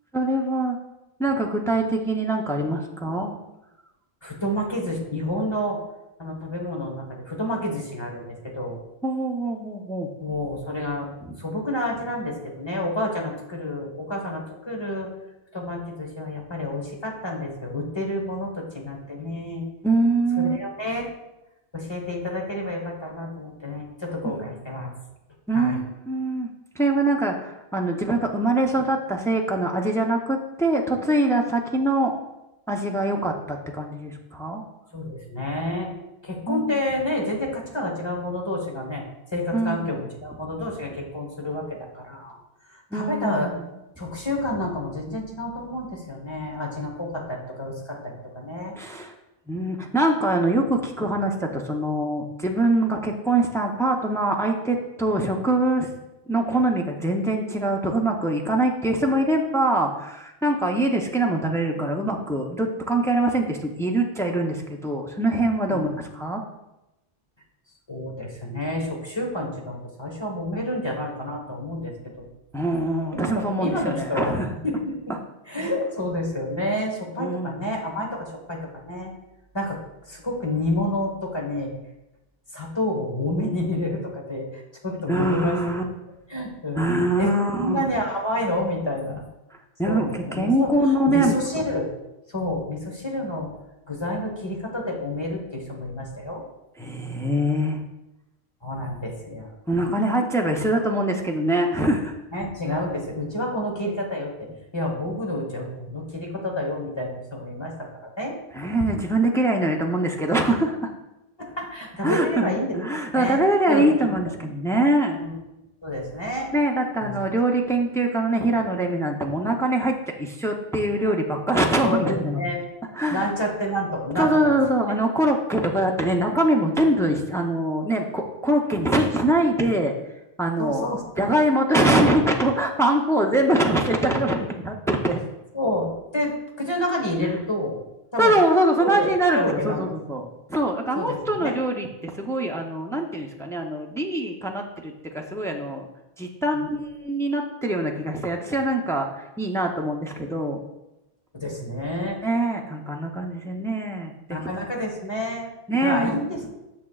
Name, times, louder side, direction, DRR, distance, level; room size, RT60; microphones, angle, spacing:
voice 1, 0.1-0.8 1.2-3.3 9.0-10.1 11.3-11.4 19.8-20.6 24.2-24.6 25.5-32.1 32.7-34.6 36.5-36.8 39.5-40.0 42.9-43.7 48.8-49.2 49.5-55.9 56.3-66.4 72.5-74.5 77.2-77.5 85.1-85.8 86.7-87.8 89.8-91.6 96.8-97.8 99.7-102.1 108.5-110.9 112.0-115.2 116.5-122.4 122.9-123.3 124.2-129.9 130.4-130.9 131.2-135.2 137.2-137.4 138.2-145.9 146.2-150.6 152.2-154.4 155.7-156.5, right 1 dB, 5° left, 1 dB, 0.4 m, -23 dB
voice 2, 4.2-5.8 6.2-8.8 10.2-11.1 11.4-15.1 15.5-19.6 20.4-21.0 21.7-24.9 25.5-25.8 34.9-35.9 36.2-39.1 39.3-42.4 42.6-43.5 44.0-48.7 65.7-65.9 67.9-72.3 73.1-73.2 73.6-74.4 74.6-75.0 75.5-79.1 79.5-79.8 80.1-81.7 82.5-85.6 86.3-86.9 87.2-89.2 89.9-90.7 91.1-91.9 92.3-93.5 93.9-96.4 98.6-99.5 102.3-104.5 104.7-108.3 111.4-112.8 113.1-113.4 113.7-113.8 115.2-115.4 115.8-116.5 117.0-117.2 121.5-122.6 123.1-124.6 124.9-125.0 130.6-131.3 135.5-137.8 138.1-138.3 138.8-139.8 141.0-141.6 146.5-146.7 151.3-152.2 154.3-155.5 155.8-156.5, left 1 dB, 25° left, -1 dB, 1.1 m, -29 dB
8.6 x 6.2 x 2.3 m, 0.94 s
omnidirectional pair, 1.1 m